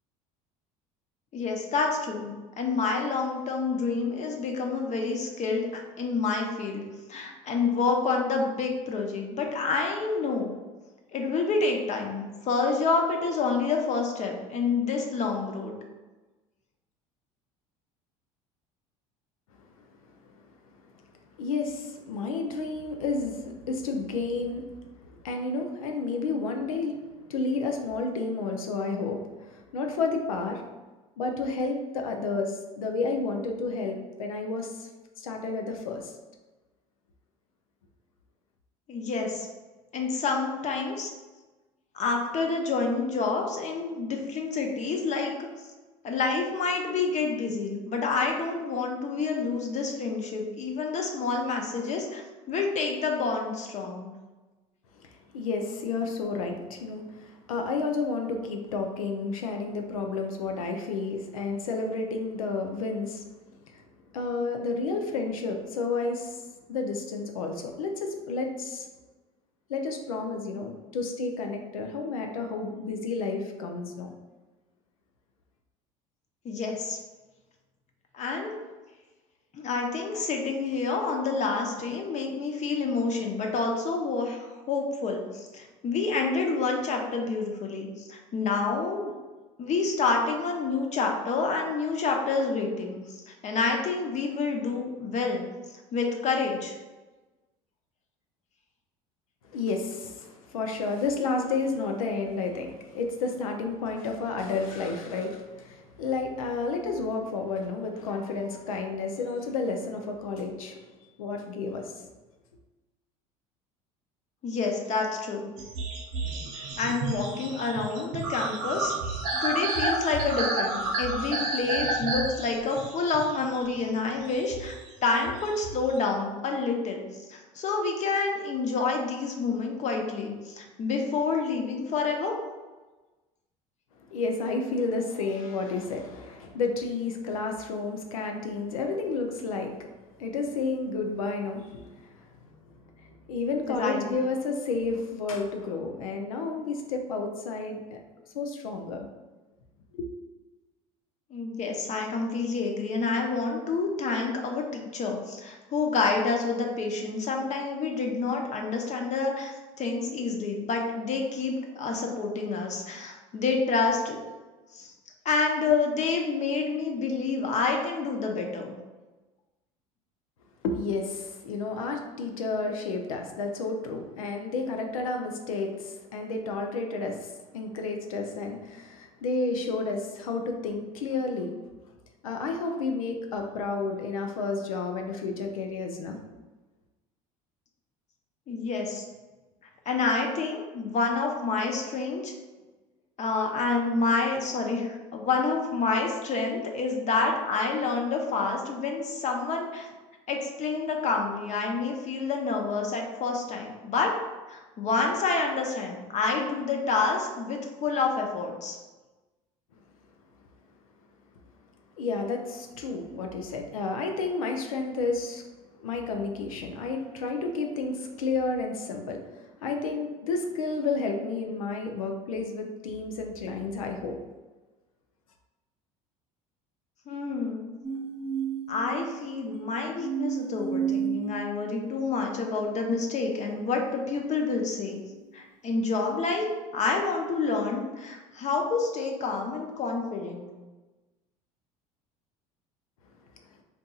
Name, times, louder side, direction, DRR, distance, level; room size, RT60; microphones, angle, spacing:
voice 1, 1.3-10.5 11.1-15.8 38.9-39.5 39.9-41.1 41.9-45.3 46.0-54.1 76.4-77.0 78.1-78.5 79.5-89.1 89.6-93.0 93.3-95.4 95.9-96.7 114.4-115.5 116.6-127.0 127.3-132.3 143.7-144.1 151.3-159.5 159.8-164.2 164.7-164.9 165.2-168.7 188.5-189.0 189.9-192.3 193.2-199.9 200.3-204.1 204.5-208.8 227.1-227.7 228.7-235.0 235.3-236.5 236.7-240.5, left 4 dB, 40° left, 2 dB, 0.7 m, -28 dB
voice 2, 21.4-24.7 25.0-30.6 31.2-34.9 35.2-36.1 55.0-63.2 63.7-63.8 64.1-66.4 66.7-68.9 69.7-74.1 99.5-110.9 111.2-111.9 134.1-139.9 140.2-148.0 148.3-149.1 149.9-150.1 170.6-181.6 182.2-186.2 212.0-215.4 215.8-224.2, left 4 dB, 90° left, 3 dB, 0.5 m, -31 dB
sound 1, 115.6-126.0, right 2 dB, 75° right, 0.6 m, -31 dB
sound 2, 227.8-235.3 235.9-236.4, right 7 dB, 5° right, 0.6 m, -35 dB
4.0 x 2.6 x 2.3 m, 1.2 s
hypercardioid pair, 75°, 17 cm